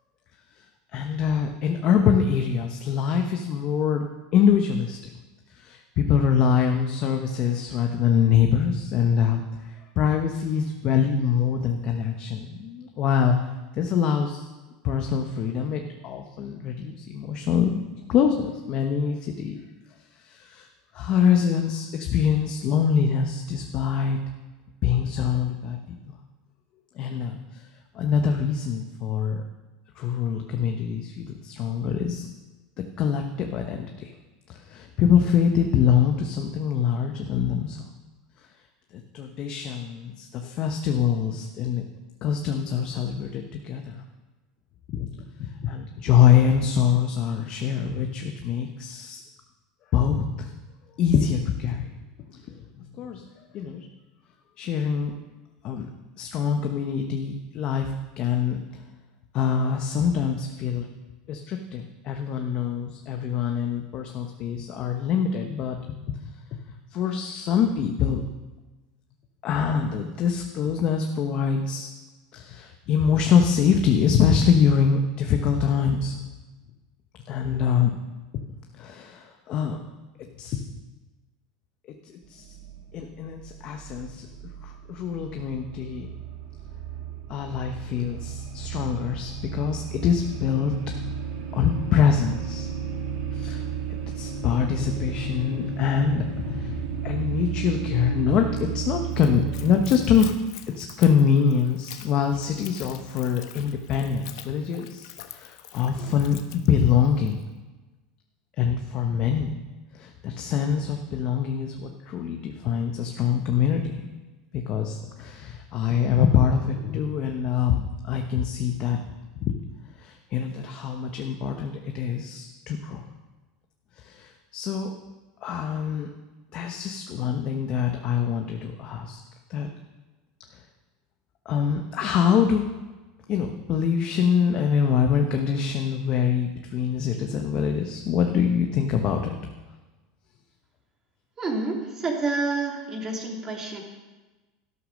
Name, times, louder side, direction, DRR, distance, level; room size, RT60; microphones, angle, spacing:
voice 1, 0.9-4.0 4.3-5.0 5.5-13.3 13.7-14.5 14.8-17.8 18.1-19.6 20.2-20.7 20.9-24.2 24.8-26.2 27.0-27.6 27.9-29.4 30.0-32.3 33.0-34.1 34.7-37.8 38.9-41.8 42.2-44.0 44.9-45.1 45.4-49.2 49.9-50.5 51.0-51.9 52.3-53.2 53.5-53.8 54.6-55.1 55.6-55.9 56.2-58.6 59.3-60.9 61.3-65.8 66.1-66.2 66.9-68.2 69.4-71.9 72.3-76.2 77.3-77.9 78.3-78.4 78.8-79.8 80.4-80.7 82.1-82.6 82.9-84.3 84.6-86.1 87.3-90.7 91.5-92.7 93.3-93.6 94.1-100.3 100.8-107.4 108.6-109.5 109.9-114.0 114.5-119.0 119.4-119.5 120.0-123.0 124.0-124.9 125.4-126.1 126.5-129.2 129.5-129.7 131.4-132.6 133.3-139.4, left 7 dB, 40° left, 4 dB, 1.1 m, -24 dB
sound 1, 82.2-100.1, right 6 dB, 60° right, 2.4 m, -34 dB
Splash splatter / Trickle dribble, 99.1-107.4, left 13 dB, 85° left, 1.1 m, -45 dB
voice 2, 141.4-143.8, right 3 dB, 20° right, 1 dB, 2.7 m, -28 dB
13.0 x 11.5 x 6.5 m, 1.2 s
supercardioid pair, 145°, 3 cm